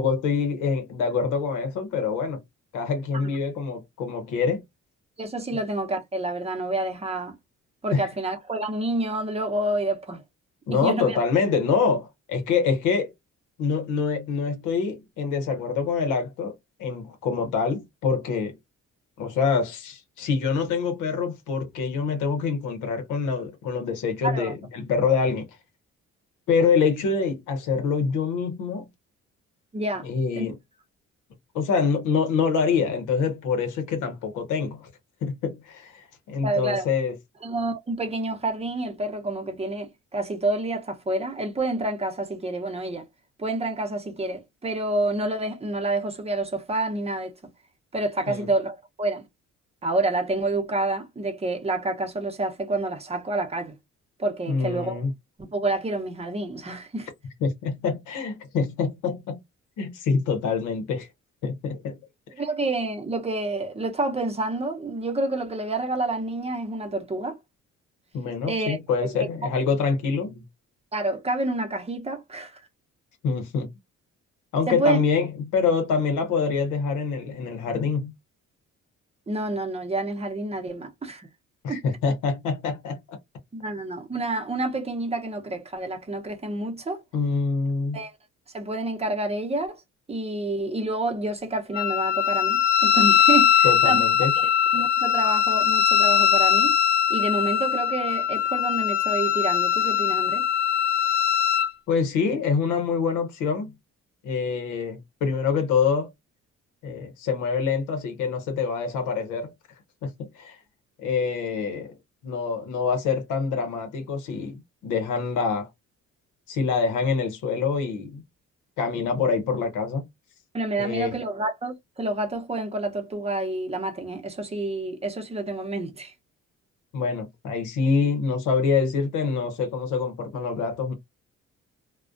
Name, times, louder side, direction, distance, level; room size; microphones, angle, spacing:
voice 1, 0.0-2.4 2.7-4.6 7.9-8.1 10.7-13.1 13.6-16.5 16.8-18.6 19.2-25.5 26.5-28.9 30.0-30.6 31.5-34.9 35.2-37.2 48.3-48.5 54.5-55.1 57.4-59.4 59.8-61.1 61.4-62.0 68.1-70.4 73.2-73.7 74.5-78.1 81.6-83.2 87.1-88.0 93.6-94.3 101.9-103.7 104.2-106.1 106.8-109.5 110.0-110.6 111.0-111.9 112.2-115.7 116.5-118.2 118.8-120.1 120.8-121.1 126.9-130.9, left 5 dB, 90° left, 0.8 m, -25 dB
voice 2, 5.2-7.4 7.8-10.2 10.7-11.2 24.2-24.5 29.7-30.1 30.4-30.5 36.4-36.9 37.4-43.1 43.4-47.4 47.9-49.3 49.8-53.8 54.2-55.0 55.4-57.1 62.4-67.4 68.5-68.8 69.1-69.3 70.9-72.6 74.7-75.0 79.3-81.3 81.7-81.8 83.5-87.0 87.9-88.1 88.5-89.8 90.1-94.1 94.7-96.8 97.1-100.5 120.5-126.1, right 2 dB, 20° right, 0.8 m, -28 dB
Wind instrument woodwind instrument, 91.7-101.7, left 9 dB, 35° left, 0.6 m, -21 dB
2.2 x 2.2 x 2.5 m
cardioid pair, 90°, 30 cm